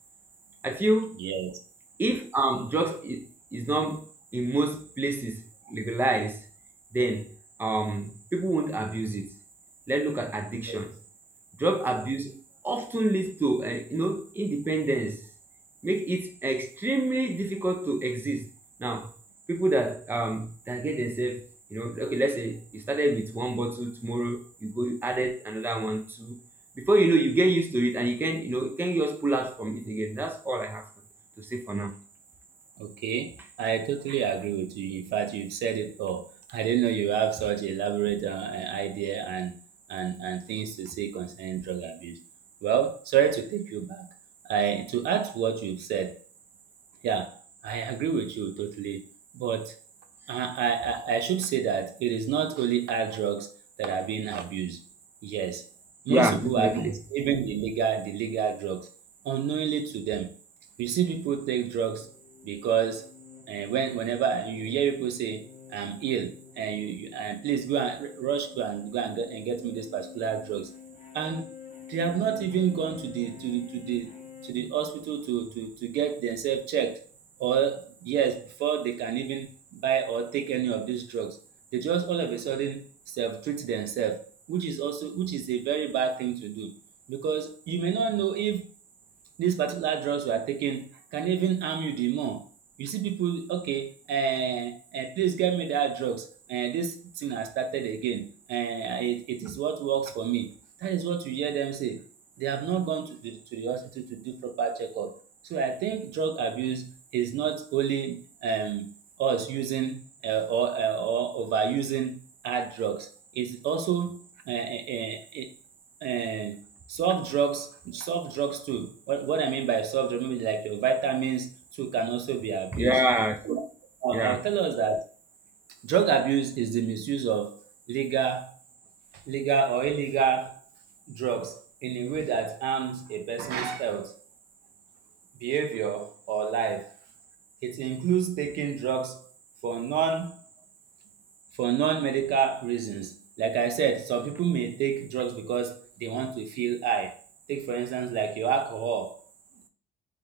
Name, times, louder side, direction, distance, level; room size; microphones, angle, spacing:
voice 1, 0.6-1.2 2.0-4.1 4.3-6.5 6.9-7.3 7.6-9.3 9.9-11.0 11.6-12.4 12.6-15.3 15.8-18.5 18.8-19.1 19.5-21.4 21.7-26.4 26.8-30.9 31.4-31.9 56.1-56.9 99.4-99.5 122.7-123.4 124.1-124.4, right 2 dB, 10° right, 0.5 m, -27 dB
voice 2, 1.2-1.6 10.7-10.8 32.8-36.2 36.5-39.6 39.9-42.2 42.6-44.1 44.4-46.2 47.0-47.4 47.6-49.0 49.3-49.7 50.3-54.8 55.2-55.6 56.0-58.9 59.2-60.4 60.8-62.1 62.4-63.1 63.5-70.7 71.1-71.5 71.9-74.1 74.4-77.0 77.4-81.4 81.7-86.7 87.1-88.7 89.4-92.4 92.8-100.5 100.8-102.0 102.4-105.2 105.5-108.9 109.2-113.1 113.3-115.5 116.0-116.6 116.9-123.0 123.4-123.6 124.0-125.0 125.8-127.6 127.9-128.6 129.3-130.6 131.1-134.2 135.4-136.9 137.6-139.2 139.6-140.4 141.6-147.2 147.5-149.2, right 8 dB, 75° right, 0.7 m, -29 dB
sound 1, 61.5-74.5, left 9 dB, 40° left, 0.7 m, -48 dB
3.5 x 3.2 x 3.3 m
cardioid pair, 110°, 17 cm